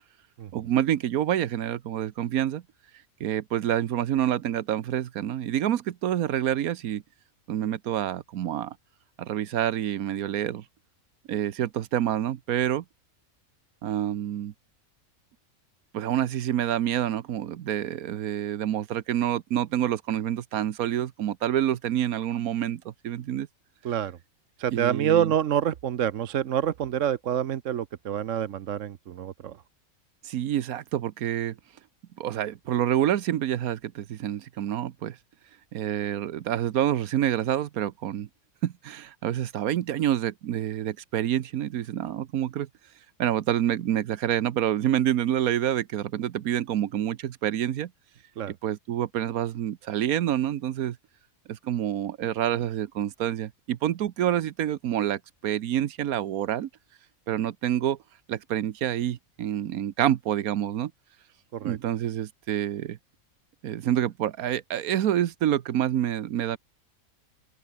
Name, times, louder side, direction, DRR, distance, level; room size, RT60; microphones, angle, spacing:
voice 1, 0.5-2.6 3.2-7.0 7.5-8.8 9.2-10.6 11.3-12.8 13.8-14.5 15.9-23.5 24.7-25.3 30.2-31.6 32.2-35.2 35.7-38.3 38.6-42.7 43.2-47.9 48.5-51.0 51.5-56.7 57.3-58.0 58.3-60.9 61.6-63.0 63.6-66.6, right 11 dB, 80° right, 1.3 m, -27 dB
voice 2, 23.8-24.2 24.6-29.6 48.4-48.5 61.5-61.8, right 9 dB, 65° right, 1.1 m, -27 dB
open air
omnidirectional pair, 1.5 m